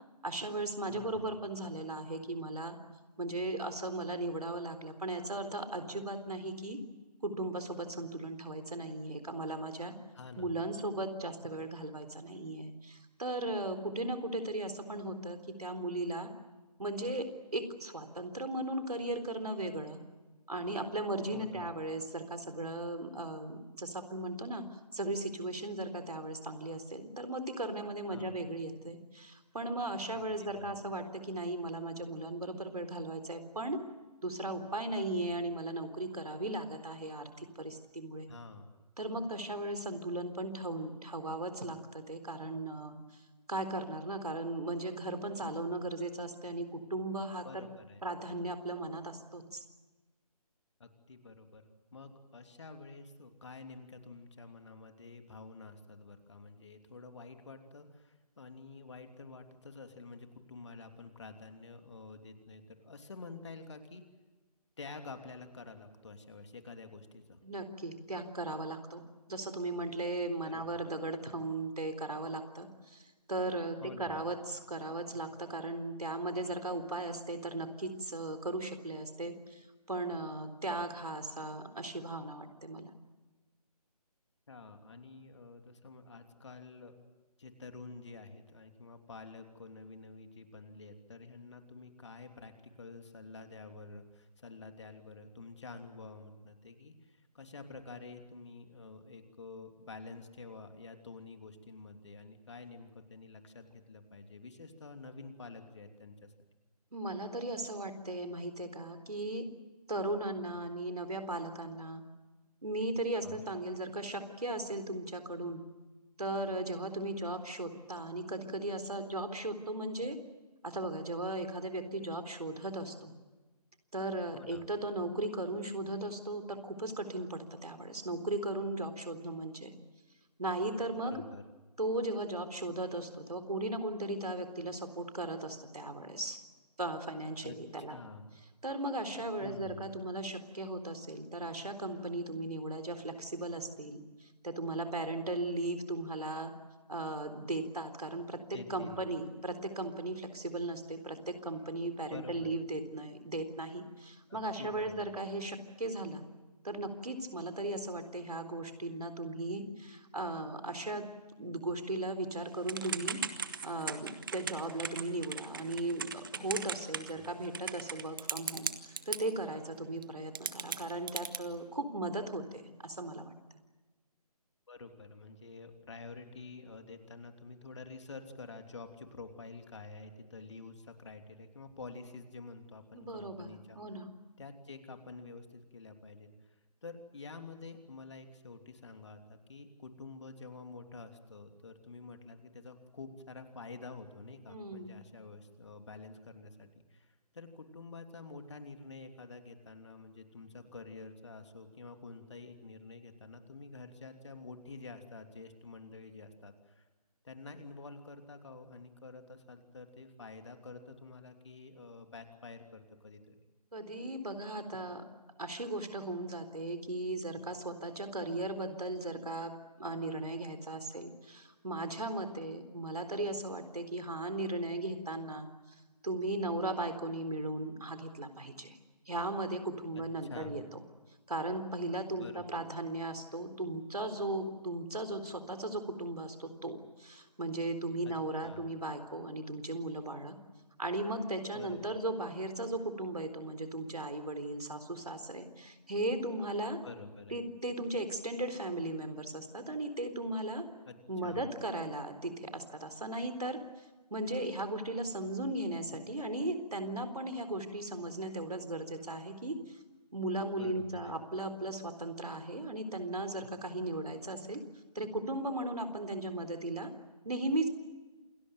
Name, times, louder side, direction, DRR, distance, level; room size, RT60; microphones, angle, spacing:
voice 1, 0.2-2.8 3.2-6.8 7.2-9.9 10.4-16.3 16.8-17.3 17.5-20.0 20.5-24.6 24.9-33.8 34.2-38.3 39.0-43.0 43.5-47.7 48.0-49.6 67.4-82.9 106.9-109.5 109.9-112.0 112.6-115.6 116.2-120.2 120.6-123.2 123.9-129.7 130.4-131.2 131.8-136.4 136.8-138.0 138.6-146.5 146.9-156.2 156.6-161.1 161.4-163.2 163.6-173.3 182.9-184.1 194.5-194.9 213.7-215.0 215.4-225.5 226.0-228.8 229.1-230.6 231.3-240.4 240.8-246.8 247.3-250.7 251.1-253.6 254.1-259.8 260.1-264.6 264.9-266.9 267.2-267.7, right 2 dB, 70° right, 8 dB, 3.8 m, -37 dB
voice 2, 0.9-1.4 10.1-10.5 21.3-21.7 28.1-28.4 30.1-30.9 38.3-38.7 47.4-48.0 50.8-51.6 51.9-64.0 64.8-67.4 70.4-70.8 73.8-74.2 84.5-86.9 87.4-106.3 113.2-113.4 124.3-124.7 131.1-131.4 137.4-137.6 137.9-138.3 139.4-139.9 148.5-149.0 152.1-152.6 154.3-155.1 166.9-167.3 174.7-183.8 184.4-206.8 207.2-213.3 229.9-230.6 232.2-232.4 238.0-238.1 238.4-238.7 241.5-242.0 246.8-247.4 250.9-251.0 251.2-251.4 260.6-261.2, left 3 dB, 45° left, 6 dB, 3.0 m, -49 dB
Typing / Telephone, 162.7-169.2 170.0-170.1 170.3-171.4, right 7 dB, 35° right, 1.4 m, -37 dB
28.0 x 19.5 x 9.2 m, 1.2 s
figure-of-eight pair, 150°, 20 cm